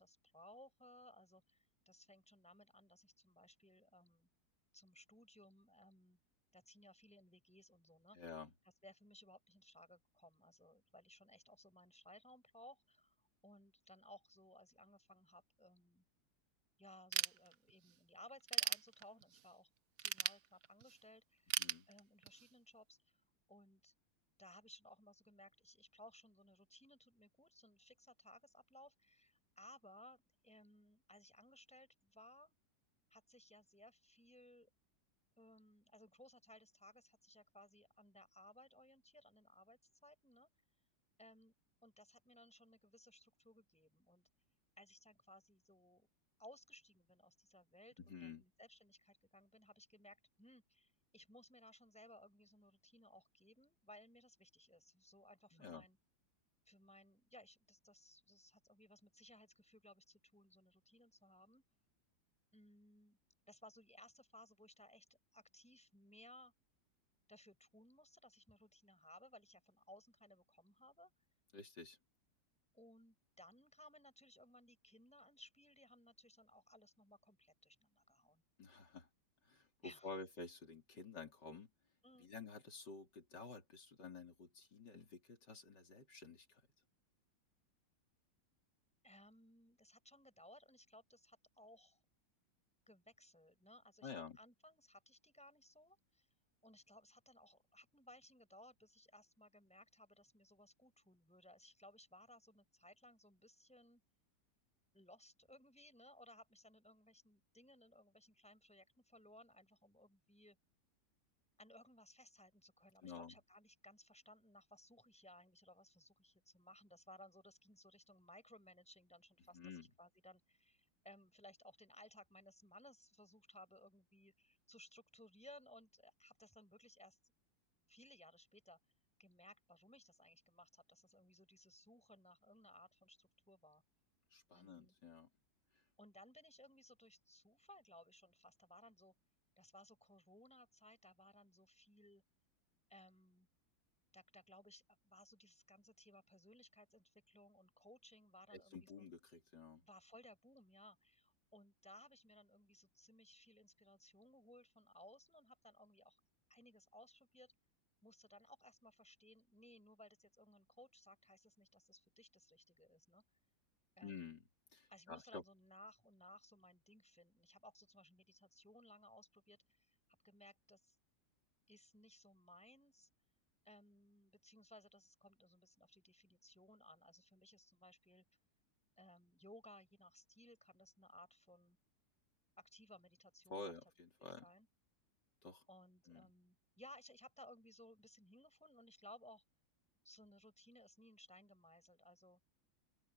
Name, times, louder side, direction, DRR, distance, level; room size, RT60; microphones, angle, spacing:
voice 1, 0.0-4.3 4.7-6.2 6.5-8.2 8.8-16.0 16.8-19.7 20.0-23.2 23.5-23.9 24.4-32.5 33.1-34.7 35.4-40.5 41.2-41.5 41.8-44.3 44.8-46.1 46.4-56.0 56.7-61.6 62.5-63.2 63.5-65.1 65.3-66.5 67.3-71.1 72.7-78.4 79.8-80.1 82.0-82.3 89.0-92.0 92.9-96.3 96.6-104.0 104.9-110.6 111.6-127.2 127.9-128.8 129.2-133.8 134.5-134.9 136.0-139.1 139.6-142.2 142.9-143.5 144.1-149.1 149.8-156.2 156.5-157.5 158.0-163.2 164.0-164.4 164.9-170.0 170.2-171.0 171.7-173.1 173.6-178.2 179.0-181.8 182.6-183.7 184.2-184.7 185.7-189.4 190.0-192.4, left 1 dB, 5° left, 7.6 m, -62 dB
voice 2, 8.1-8.5 21.6-21.9 48.0-48.4 55.5-55.8 71.5-72.0 78.6-79.1 79.5-81.7 82.2-86.6 94.0-94.4 113.0-113.3 119.5-119.9 134.3-135.3 148.5-149.8 164.0-164.4 164.7-165.4 183.5-184.5 185.4-185.6 186.1-186.3, left 4 dB, 65° left, 4.2 m, -52 dB
Ratchet pawl / Tools, 17.1-17.9 18.3-19.4 20.0-21.0 21.5-22.5, right 11 dB, 60° right, 0.9 m, -39 dB
open air
omnidirectional pair, 2.1 m